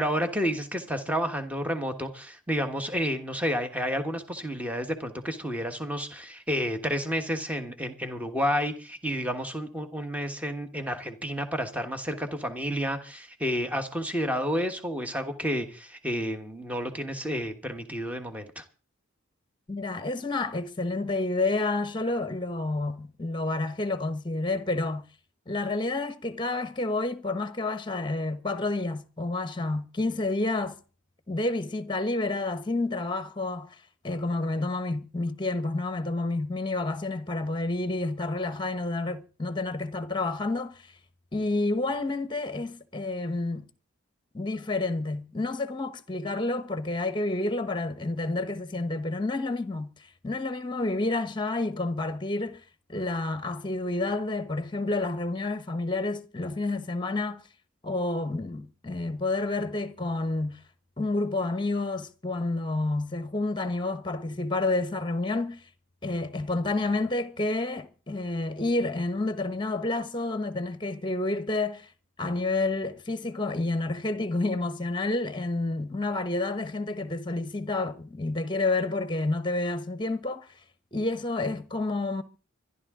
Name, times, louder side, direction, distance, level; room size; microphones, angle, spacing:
voice 1, 0.0-18.6, equal, 5° right, 1.3 m, -30 dB
voice 2, 19.7-25.1 25.5-30.8 31.3-33.8 34.0-40.9 41.3-43.7 44.3-52.6 52.9-57.5 57.8-60.6 61.0-65.6 66.0-71.9 72.2-80.5 80.9-82.2, left 2 dB, 20° left, 1.0 m, -29 dB
25.0 x 11.0 x 3.7 m
head